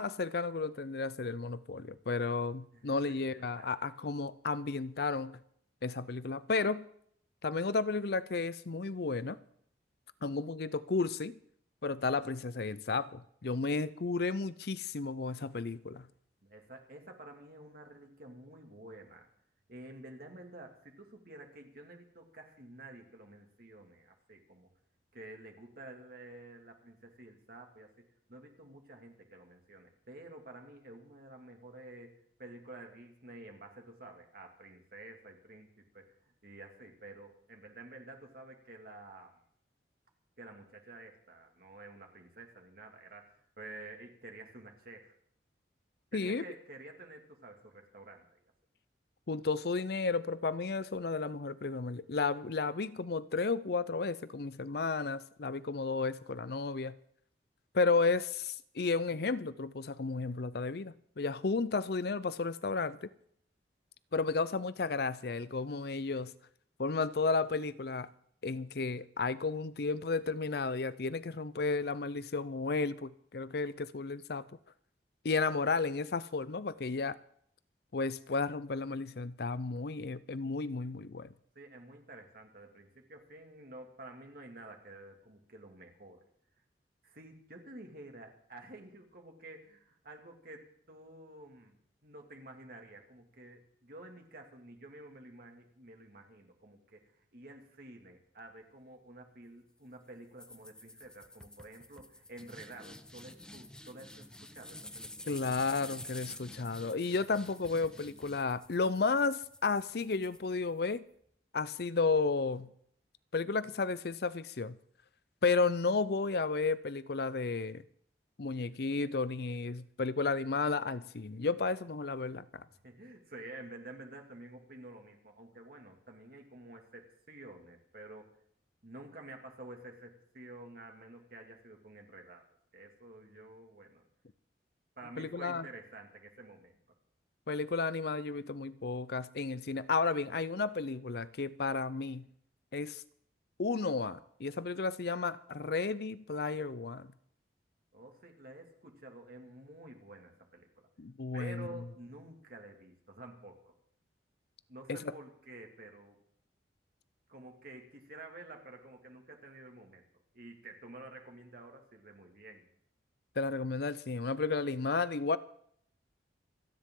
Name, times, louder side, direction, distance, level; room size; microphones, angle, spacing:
voice 1, 0.0-5.4 5.8-6.9 7.4-9.4 10.2-11.4 11.8-16.1 46.1-46.4 49.3-57.0 57.7-63.1 64.1-66.3 66.8-68.1 68.4-74.5 75.2-77.2 77.9-81.3 105.3-111.1 111.5-112.7 113.3-114.8 115.4-117.8 118.4-122.6 135.2-135.7 137.5-142.3 142.7-143.0 143.6-147.1 151.0-151.7 163.4-165.4, left 4 dB, 60° left, 0.6 m, -33 dB
voice 2, 2.7-3.7 16.4-19.3 19.7-24.7 25.1-27.9 28.3-35.7 35.9-36.1 36.4-39.4 40.4-45.1 46.1-48.4 81.5-86.2 87.0-97.0 97.3-105.3 122.8-128.4 128.8-132.4 132.7-134.0 135.0-136.8 147.9-150.9 151.3-153.7 154.7-156.2 157.3-160.0 160.3-162.7, right 2 dB, 55° right, 2.4 m, -51 dB
sound 1, 100.4-110.9, left 1 dB, 5° left, 0.6 m, -50 dB
27.5 x 10.0 x 3.8 m
head